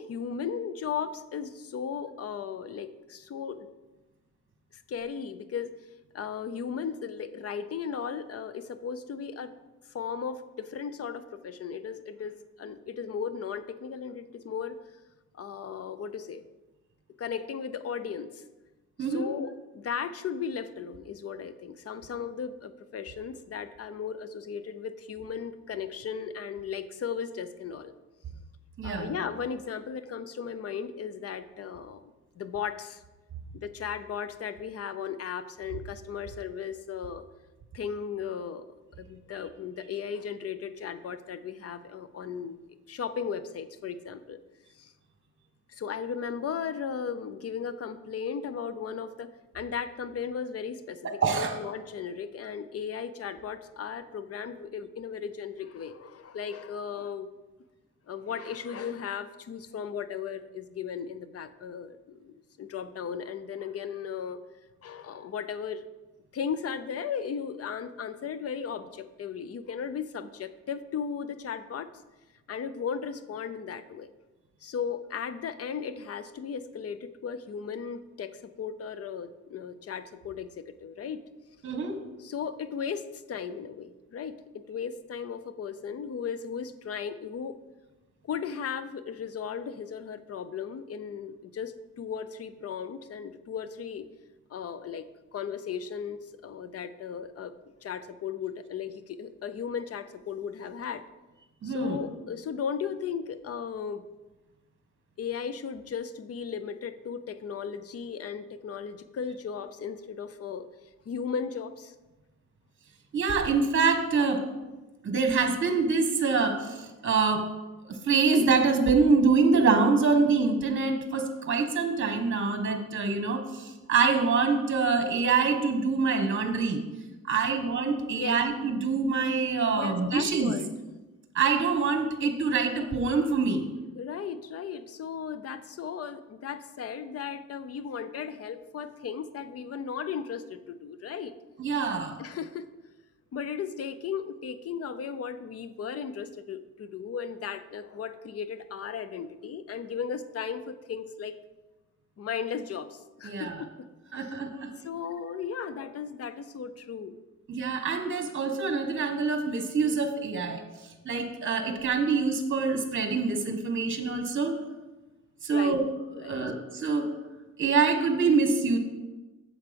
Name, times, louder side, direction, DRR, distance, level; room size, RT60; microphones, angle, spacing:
voice 1, 0.0-3.7 4.7-5.7 6.1-9.5 9.9-14.8 15.3-16.4 17.2-18.4 19.0-27.9 28.8-32.0 32.4-33.0 33.5-37.2 37.7-38.6 39.0-42.6 42.9-44.4 44.8-44.9 45.7-57.3 58.1-64.4 64.8-65.8 66.3-71.9 72.5-74.1 74.6-81.2 82.2-87.6 88.2-94.1 94.5-95.1 95.3-97.5 97.8-101.0 101.6-104.0 105.2-110.7 111.1-111.9 127.3-127.6 128.2-128.4 129.7-130.7 133.9-141.3 142.2-142.7 143.3-151.4 152.2-153.7 154.1-154.3 154.8-157.2 165.5-165.8 166.1-166.4, left 7 dB, 50° left, 13 dB, 0.7 m, -36 dB
voice 2, 19.0-19.3 28.8-29.1 51.2-51.6 81.6-81.9 101.6-102.0 113.1-114.4 115.0-117.5 118.0-126.8 127.3-130.5 131.3-133.6 141.6-142.1 153.2-153.6 154.1-154.7 157.5-160.6 161.0-164.6 165.4-165.8 166.2-167.1 167.6-168.8, right 4 dB, 40° right, 6 dB, 1.4 m, -25 dB
8.1 x 7.3 x 5.2 m, 1.1 s
cardioid pair, 95°, 30 cm